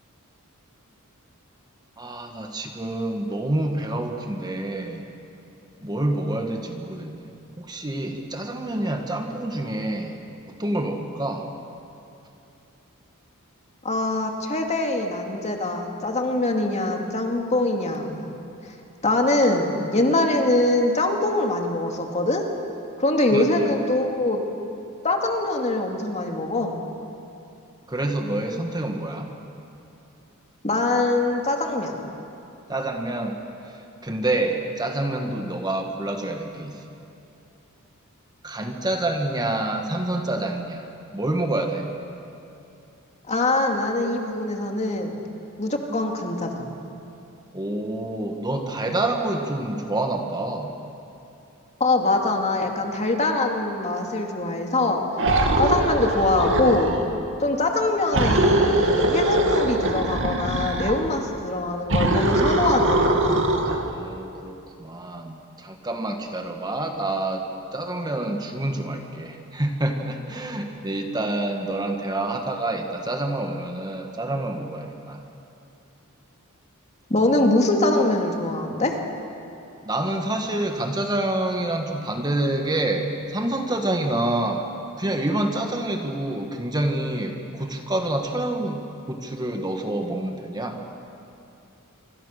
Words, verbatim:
아, 나 지금 너무 배가 고픈데 뭘 먹어야 될지 모르겠네. 혹시 짜장면이랑 짬뽕 중에 어떤 걸 먹을까? 아, 최대의 난제다. 짜장면이냐, 짬뽕이냐. 나는 옛날에는 짬뽕을 많이 먹었었거든? 그런데 요새는 응. 또 짜장면을 엄청 많이 먹어. 그래서 너의 선택은 뭐야? 난 짜장면. 짜장면. 근데 짜장면도 너가 골라줘야 될 게 있어. 간짜장이냐, 삼선짜장이냐. 뭘 먹어야 돼? 아, 나는 이 부분에서는 무조건 간짜장. 오, 넌 달달한 걸 좀 좋아하나 보다. 어, 맞아. 나 약간 달달한 맛을 좋아해서 짜장면도 좋아하고, 좀 짜장면에 해산물이 들어가거나 매운맛이 들어가는 걸 너무 선호하는 오, 그렇구만. 잠깐만 기다려봐. 나 짜장면 주문 좀 할게. 네, 일단 너랑 대화하다가 이따 짜장면 오면은 짜장면 먹어야겠다. 너는 무슨 짜장면을 좋아하는데? 나는 사실 간짜장이랑 좀 반대되게 삼선짜장이나 그냥 일반 짜장에도 굉장히 고춧가루나 청양고추를 넣어서 먹는 편이야.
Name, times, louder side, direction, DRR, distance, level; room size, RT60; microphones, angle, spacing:
voice 1, 2.0-5.0 5.8-7.3 7.6-10.2 10.6-11.5 23.3-23.7 27.9-29.3 32.7-33.4 33.7-36.8 38.4-41.9 47.5-50.7 63.8-75.2 79.8-84.7 85.0-88.8 89.1-90.8, right 1 dB, 20° right, 4 dB, 1.6 m, -27 dB
voice 2, 13.8-18.4 19.0-22.4 23.0-24.4 25.0-26.8 30.6-31.9 43.3-45.1 45.6-46.7 51.8-55.0 55.6-56.9 57.4-63.5 77.1-79.0, left 2 dB, 30° left, 2 dB, 2.5 m, -23 dB
sound 1, 55.2-57.0 58.1-61.0 61.9-63.9, right 1 dB, 60° right, 2.4 m, -22 dB
26.5 x 25.0 x 6.7 m, 2.7 s
head